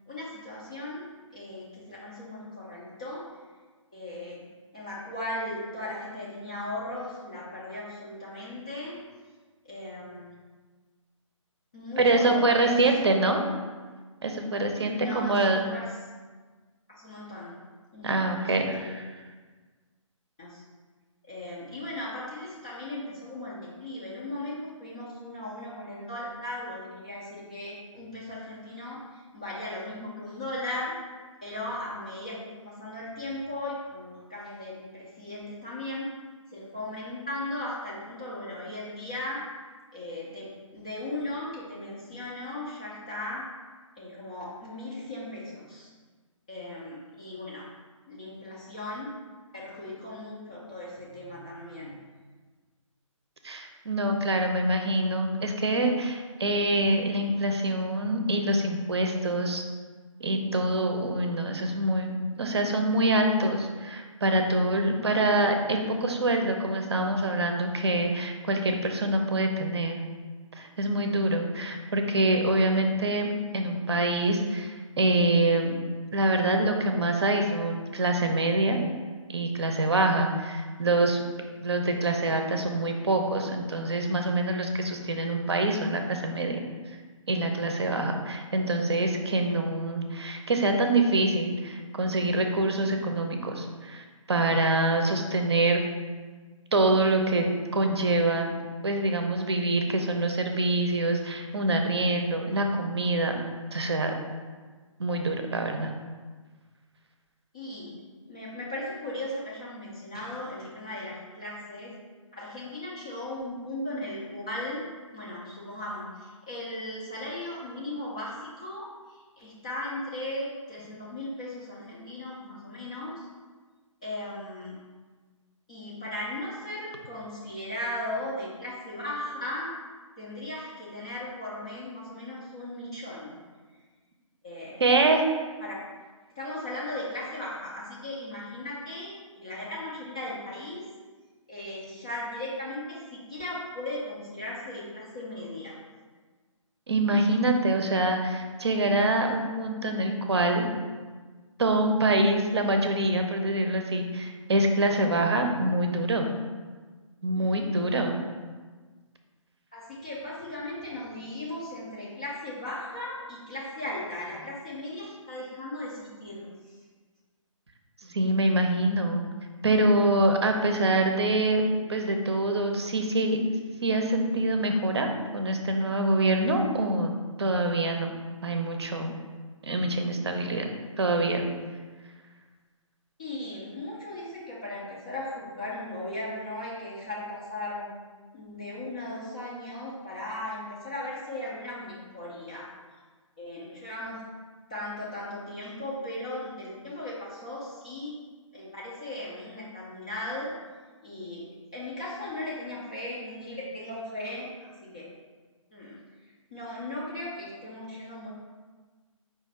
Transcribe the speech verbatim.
Una situación eh, que se la conoce como el corralito, eh, en la cual toda la gente que tenía ahorros la perdió absolutamente. Eh, Pero eso fue reciente, ¿no? Eso fue reciente no, como... Hace, el... hace un montón. Un ah, ok. Eh, y bueno, a partir de eso también empezó como el declive. En un momento estuvimos uno a uno con el dólar, lo que quería decir que un peso argentino valía lo mismo que un dólar, pero a medida que fue pasando el tiempo y con los cambios de presidentes también, se fue aumentando hasta el punto que bueno, hoy en día eh, de, de uno que te menciono ya está eh, como mil cien pesos. Eh, y bueno, la inflación perjudicó mucho todo ese tema también. No, claro, me imagino. Es que eh, la inflación y los impuestos y todo, uy, no, eso es muy, o sea, son muy altos para todo, el- para el poco sueldo, como estábamos hablando, que cualquier persona puede tener. Es muy duro, porque obviamente en un país, eh, la verdad lo que más hay son clase media y clase baja. Los, los de clase alta son muy pocos, entonces más o menos los que sostienen un país son la clase media y la clase baja. Entonces que no, que sea tan difícil conseguir recursos económicos para sostener todo lo que conlleva, pues digamos, vivir, que son los servicios, un arriendo, la comida, o sea, muy duro, la verdad. Y me, me parece curioso que hayan mencionado el tema de las clases. Argentina llegó a un punto en el cual, bueno, supongamos, el salario mínimo básico está entre trescientos mil pesos argentinos, más o menos. em, y para no ser considerado de clase baja, tendrías que tener por mes más o menos un millón. Eh, ¿Qué? para, estamos hablando de clase baja, así que imagínate que la gran mayoría del país eh, ya directamente siquiera puede considerarse de clase media. Imagínate, o sea, llegará un punto en el cual todo un país, la mayoría, por decirlo así, es clase baja, muy duro, muy Ujú. duro. Así que básicamente nos dividimos entre clase baja y clase alta. La clase media está dejando de existir. Sí, me imagino. Pero a pesar de, pues, de todo, sí, sí, sí has sentido mejora con este nuevo gobierno o todavía no. Hay mucho, eh, mucha inestabilidad todavía. Y muchos dicen que para empezar a juzgar un gobierno hay que dejar pasar de uno a dos años para empezar a ver si hay alguna mejoría. Eh, no llevamos tanto, tanto tiempo, pero del tiempo que pasó sí eh, parece una eternidad y en mi caso no le tenía fe ni le tengo fe, así que mm, no, no creo que estemos yendo muy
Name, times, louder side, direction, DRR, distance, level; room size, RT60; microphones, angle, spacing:
voice 1, 0.1-1.1 1.3-3.2 3.9-4.4 4.7-9.0 9.6-10.3 11.7-12.6 14.8-15.9 16.9-17.5 17.9-18.9 20.4-20.6 21.2-30.9 31.4-36.1 36.5-39.4 39.9-43.4 44.0-45.9 46.5-47.7 48.1-49.2 49.5-51.9 107.5-108.0 108.2-111.9 112.3-114.8 115.1-123.3 124.0-124.8 125.7-129.7 130.2-133.4 134.4-134.8 135.6-135.7 136.4-140.9 141.5-145.8 157.3-157.7 159.7-166.8 183.2-187.9 188.3-192.7 193.4-194.2 194.7-198.1 198.5-200.5 201.0-201.4 201.7-205.1 205.7-206.0 206.5-208.3, left 1 dB, 10° left, -8 dB, 0.4 m, -37 dB
voice 2, 12.0-13.4 14.2-15.7 18.0-19.1 53.4-59.6 60.2-70.0 70.6-75.8 76.1-78.8 79.3-81.2 81.6-86.6 87.3-95.8 96.7-97.5 97.7-98.5 98.8-103.4 103.7-104.1 105.0-105.9 134.8-135.2 146.9-150.7 151.6-156.3 157.2-158.2 168.0-169.3 169.6-173.4 173.8-175.1 175.3-177.1 177.4-178.1 178.4-179.1 179.6-180.7 181.0-181.4, right 2 dB, 50° right, 4 dB, 0.6 m, -25 dB
4.9 x 2.5 x 4.2 m, 1.4 s
figure-of-eight pair, 145°, 17 cm